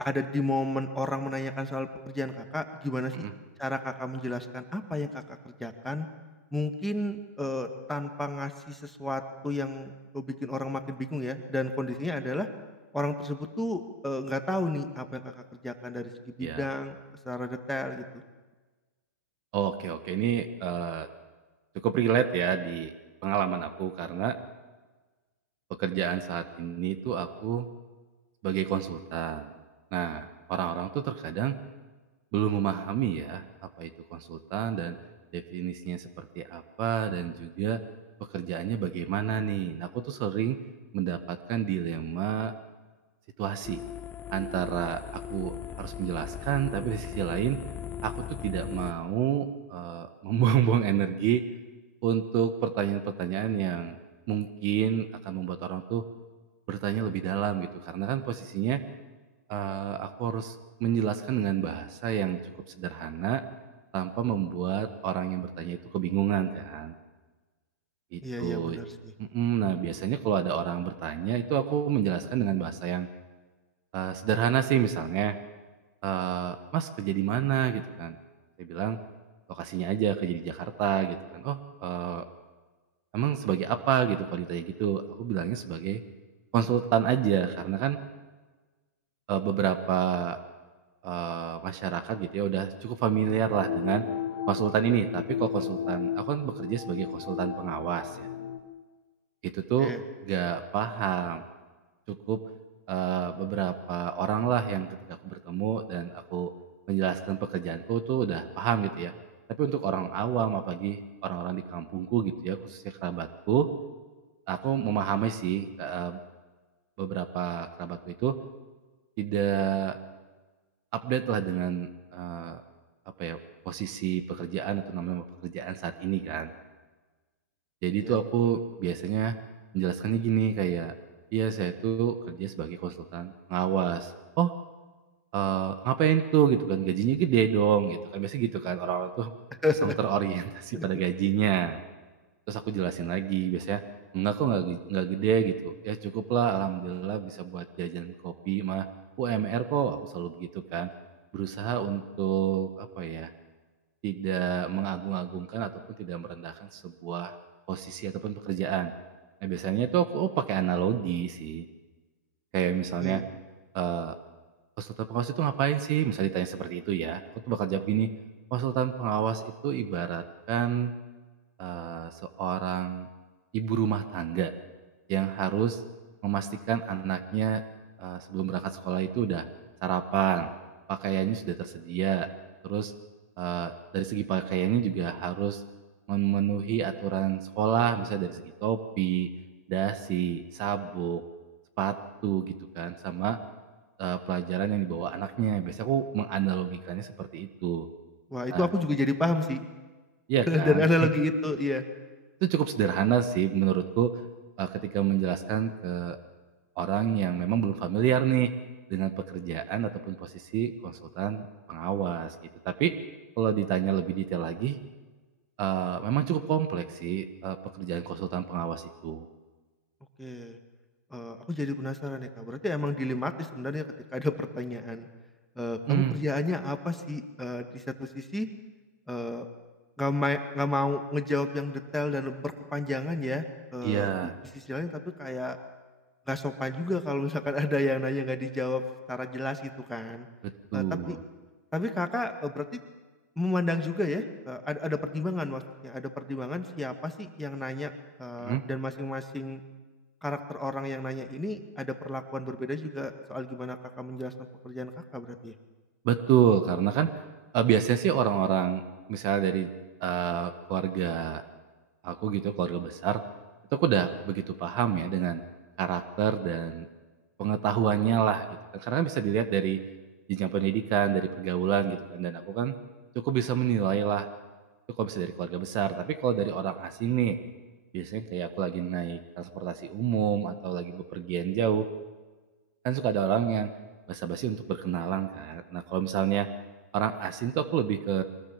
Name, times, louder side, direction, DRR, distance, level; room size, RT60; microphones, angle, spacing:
voice 1, 0.0-3.3 3.6-6.1 6.5-12.5 12.9-16.9 17.3-18.0 68.2-69.1 99.8-100.0 128.0-128.1 139.6-140.0 140.7-140.9 163.0-163.2 198.3-199.6 200.5-201.8 220.2-220.6 221.1-223.8 224.1-225.1 225.6-228.5 229.1-229.5 230.0-233.4 233.7-235.6 236.3-238.8 239.1-240.3 240.7-241.2 241.7-242.7 243.4-247.9 248.2-249.6 250.2-254.3 254.6-255.5, left 1 dB, ahead, 5 dB, 2.0 m, -31 dB
voice 2, 19.5-21.1 21.7-22.9 23.2-24.4 25.8-27.7 28.4-29.5 29.9-31.6 32.3-33.5 33.8-35.0 35.3-37.8 38.3-40.6 40.9-42.5 43.4-43.8 44.3-47.6 48.0-51.4 52.0-54.0 54.3-56.0 56.7-58.8 59.5-60.5 60.8-62.4 62.8-63.4 63.9-66.9 68.1-68.8 69.2-73.1 73.9-75.4 76.0-78.2 78.6-79.0 79.5-82.2 83.1-86.0 86.5-88.0 89.3-90.4 91.0-94.0 94.5-98.3 99.4-99.9 100.2-101.4 102.1-102.4 102.9-106.5 106.9-109.1 109.6-113.7 114.5-116.2 117.0-118.4 119.2-120.0 120.9-122.6 123.2-123.4 123.6-126.5 127.8-129.4 129.7-130.9 131.3-134.5 135.3-139.3 139.8-141.8 142.5-143.8 144.1-148.9 149.2-150.9 151.3-153.3 154.0-155.7 156.0-157.4 157.7-158.9 159.4-161.7 162.5-163.2 163.7-164.2 164.8-168.1 168.5-170.9 171.6-173.1 173.5-174.5 175.1-175.8 176.2-177.6 178.0-179.5 179.8-180.5 180.9-182.3 182.6-182.9 183.4-185.6 186.1-189.3 189.7-191.2 191.8-193.4 194.0-197.9 198.5-198.7 200.3-200.8 202.4-204.2 204.6-206.2 206.8-208.5 208.9-212.3 212.6-213.0 213.4-214.8 215.6-219.3 225.9-226.2 233.8-234.3 240.4-241.2 248.4-248.6 256.0-257.1 257.5-258.8 259.1-259.7 260.0-261.4 262.0-263.2 263.7-265.4 265.8-266.9 267.4-268.5 268.7-269.8 270.3-272.7 273.1-274.3 275.0-277.4 277.9-281.9 282.8-283.7 284.1-286.5 286.9-288.2, right 9 dB, 40° right, 10 dB, 1.5 m, -28 dB
sound 1, 43.6-48.9, left 10 dB, 20° left, 0.8 m, -38 dB
sound 2, 93.3-98.6, left 9 dB, 65° left, 2.1 m, -34 dB
24.0 x 19.5 x 7.3 m, 1.3 s
hypercardioid pair, 130°, 9 cm